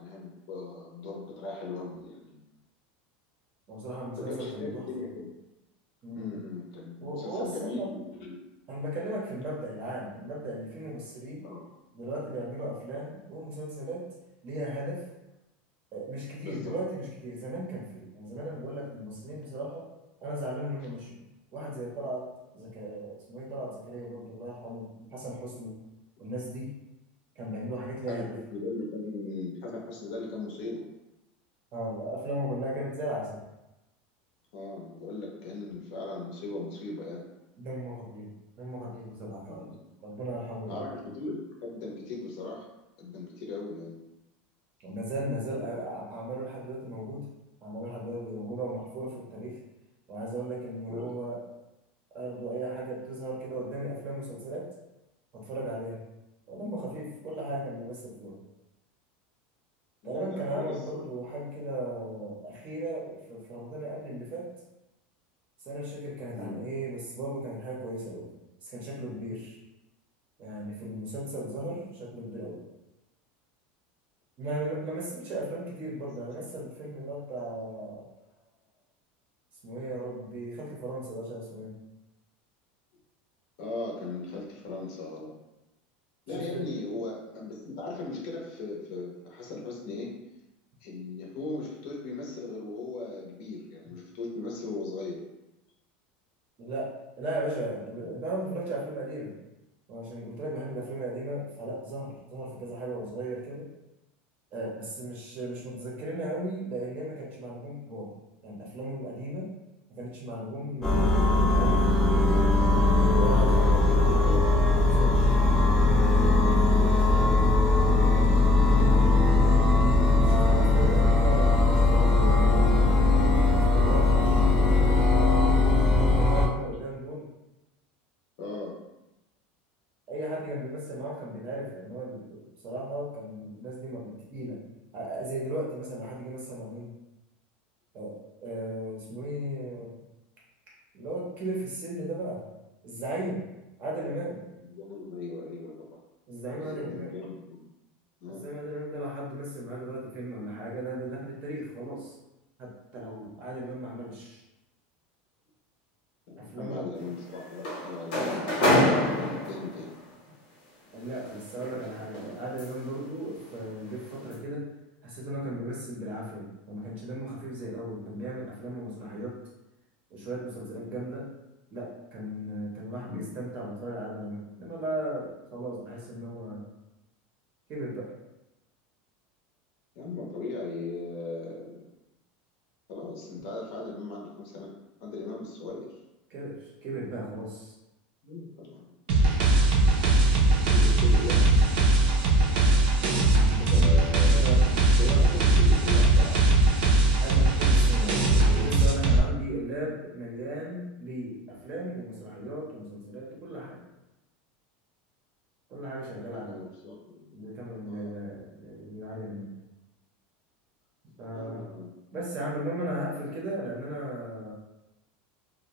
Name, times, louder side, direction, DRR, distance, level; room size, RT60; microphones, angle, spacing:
voice 1, 0.0-2.4 4.2-5.3 6.2-8.4 11.4-11.6 16.4-16.7 28.1-30.8 34.5-37.2 39.5-39.8 40.7-42.7 43.0-44.0 50.9-51.1 60.0-61.1 66.3-66.6 83.6-85.4 86.3-90.2 90.8-95.2 98.0-98.1 114.0-114.4 121.1-121.3 128.4-128.8 144.6-145.9 146.6-147.6 148.2-148.5 153.6-153.7 156.3-159.9 161.7-162.2 173.0-173.3 180.0-181.9 182.9-184.7 185.0-186.0 188.2-188.9 190.3-191.5 193.7-196.4 197.9-198.7 206.1-207.4 207.9-208.1 211.3-211.9, left 3 dB, 55° left, -1 dB, 0.6 m, -38 dB
voice 2, 3.7-4.8 6.0-6.3 7.0-7.9 8.7-11.4 11.9-14.0 14.4-15.0 15.9-19.8 20.2-21.2 21.5-22.2 22.5-25.7 26.2-26.7 27.4-28.3 31.7-33.4 37.6-38.3 38.6-39.7 40.0-40.9 44.8-47.2 47.6-49.6 50.1-51.4 52.1-54.7 55.3-56.0 56.5-58.4 60.0-64.5 65.6-68.3 68.6-69.6 70.4-72.6 74.4-78.0 79.6-81.7 86.3-86.7 96.6-96.9 97.2-99.3 99.9-103.7 104.5-108.1 108.4-109.5 109.9-112.0 113.1-115.4 116.1-117.2 120.1-124.9 126.0-127.3 130.1-134.6 134.9-136.9 137.9-140.0 140.9-142.4 142.8-143.5 143.8-144.4 146.3-147.1 148.3-152.2 152.6-154.4 156.4-156.9 160.9-164.6 165.0-169.3 170.1-171.3 171.7-176.6 177.7-178.1 186.3-187.8 193.7-193.9 194.4-194.6 195.0-195.2 197.2-203.8 205.7-206.7 207.3-209.5 211.2-211.6 212.1-214.5, right 1 dB, 30° right, -3 dB, 0.6 m, -36 dB
sound 1, 110.8-126.5, left 2 dB, 10° left, 0.4 m, -21 dB
sound 2, 157.0-159.9 161.0-163.0 163.4-163.7 164.1-164.3, left 1 dB, 90° left, 0.9 m, -27 dB
sound 3, 189.1-199.2, right 2 dB, 85° right, 0.5 m, -20 dB
2.5 x 2.1 x 2.9 m, 0.96 s
supercardioid pair, 170°, 5 cm